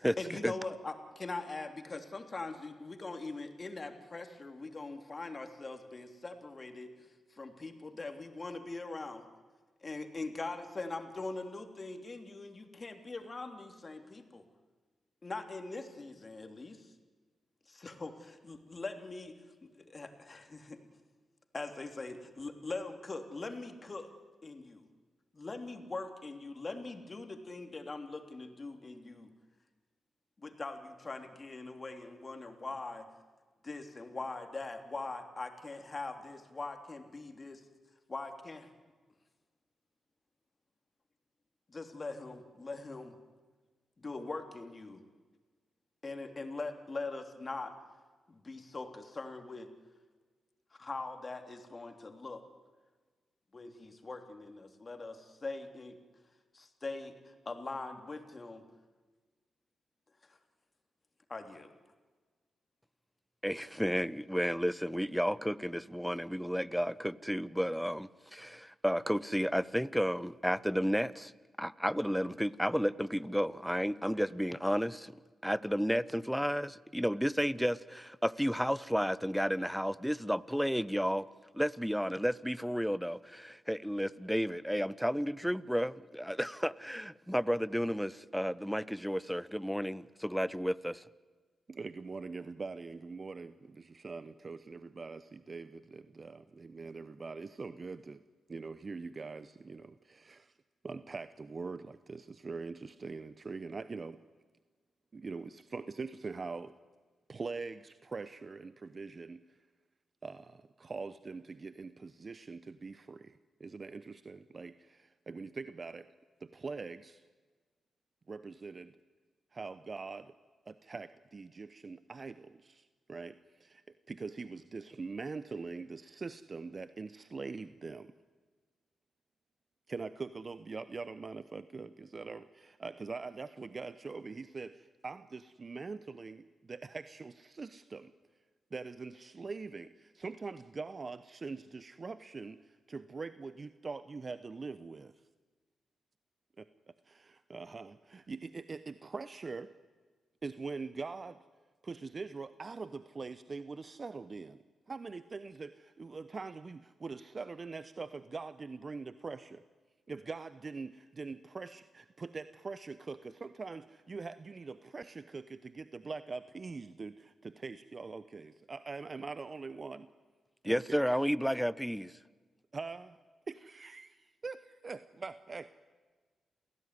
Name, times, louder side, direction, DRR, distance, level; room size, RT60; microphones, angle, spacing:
voice 1, 0.2-9.2 9.8-14.5 15.2-16.9 17.7-20.8 21.5-24.1 24.4-24.9 25.3-29.3 30.4-33.1 33.6-37.6 38.1-38.7 41.7-43.2 44.0-45.0 46.0-47.7 48.3-49.7 50.7-52.4 53.5-56.0 56.5-58.6 60.3-60.4 61.3-61.7, left 3 dB, 40° left, 6 dB, 3.4 m, -42 dB
voice 2, 63.4-71.3 71.6-75.1 75.4-81.3 81.5-91.0 170.6-172.1, equal, ahead, 19 dB, 0.9 m, -32 dB
voice 3, 91.7-98.2 98.5-100.5 100.8-104.2 105.1-106.8 107.3-109.6 110.2-116.1 116.4-117.2 118.3-118.9 119.5-120.3 120.7-128.1 129.9-138.1 138.7-145.1 146.6-146.7 147.0-149.7 150.4-151.4 151.8-159.6 160.1-170.1 170.6-171.1 172.7-173.2 173.5-175.7, right 4 dB, 45° right, 13 dB, 0.9 m, -43 dB
28.0 x 16.5 x 9.7 m, 1.4 s
supercardioid pair, 45°, 0 cm